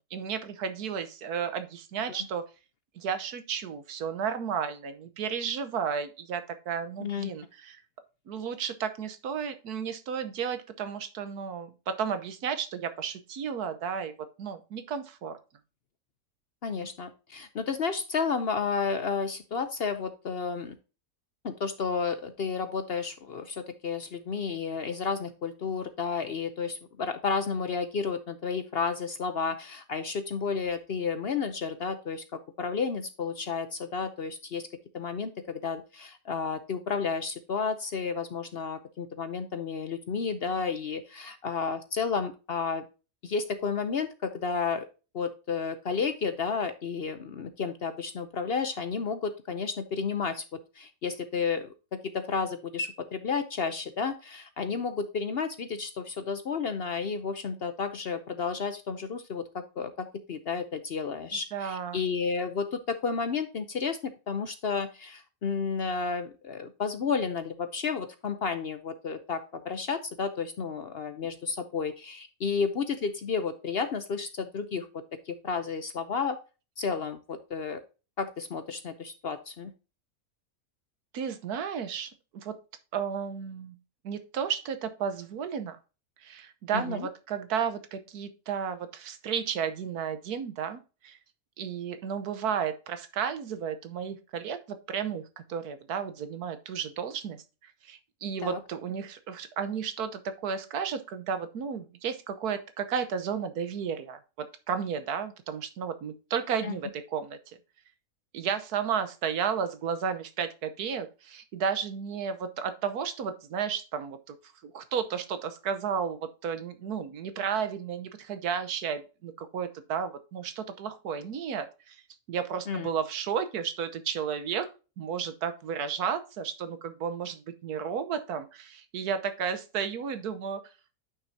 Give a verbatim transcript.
И мне приходилось, э, объяснять, Да. что я шучу, всё нормально, не переживай. И я такая: "Ну, блин, Мгм. лучше так не стоит не стоит делать, потому что, ну, потом объяснять, что я пошутила, да, и вот, ну, некомфортно". Конечно. Но ты знаешь, в целом, а, а, ситуация, вот, эм, то, что ты работаешь, э, всё-таки с людьми и из разных культур, да, и то есть ра по-разному реагируют на твои фразы, слова. А еще тем более ты менеджер, да, то есть как управленец получается, да, то есть есть какие-то моменты, когда, а, ты управляешь ситуацией, возможно, какими-то моментами, людьми, да. И, а, в целом, а, есть такой момент, когда вот, э, коллеги, да, и, м, кем ты обычно управляешь, они могут, конечно, перенимать. Вот если ты какие-то фразы будешь употреблять чаще, да, они могут перенимать, видеть, что всё дозволено, и, в общем-то, также продолжать в том же русле, вот как, э, как и ты, да, это делаешь. Да. И вот тут такой момент интересный, потому что, м, а, э, позволено ли вообще вот в компании вот так обращаться, да, то есть, ну, э, между собой? И будет ли тебе вот приятно слышать от других вот такие фразы и слова в целом? Вот, э, как ты смотришь на эту ситуацию? Ты знаешь, вот, ам, не то, что это позволено, да, но Мгм. вот когда вот какие-то вот встречи один на один, да, и, ну, бывает, проскальзывает у моих коллег, вот прямых, которые, да, вот занимают ту же должность, и вот Так. у них, ш они что-то такое скажут, когда вот, ну, есть какое-то какая-то зона доверия вот ко мне, да, потому что, ну, вот мы только одни в Мгм. этой комнате. Я сама стояла с глазами в пять копеек, и даже не вот от того, что вот, знаешь, там вот х кто-то что-то сказал, вот, н ну, неправильное, неподходящее, ну, какое-то, да, вот, ну, что-то плохое. Нет, я просто М. была в шоке, что этот человек может так выражаться, что, ну, как бы он может быть не роботом. И я такая стою и думаю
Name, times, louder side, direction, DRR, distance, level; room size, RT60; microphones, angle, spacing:
voice 1, 0.1-2.5 3.0-7.8 8.3-15.4 61.3-62.0 81.1-82.6 82.9-83.8 84.0-85.8 86.2-91.2 91.6-107.6 108.3-114.4 114.6-122.0 122.3-124.7 125.0-130.6, right 7 dB, 85° right, 11 dB, 1.4 m, -33 dB
voice 2, 7.0-7.3 16.6-20.8 21.4-34.7 34.9-42.8 43.2-44.8 45.1-50.4 50.8-74.9 75.3-76.4 76.8-77.8 78.2-79.7 86.7-87.1 98.4-98.6 106.6-106.8 122.7-122.9, left 5 dB, 55° left, 10 dB, 0.7 m, -32 dB
9.4 x 5.8 x 2.7 m, 0.32 s
omnidirectional pair, 1.6 m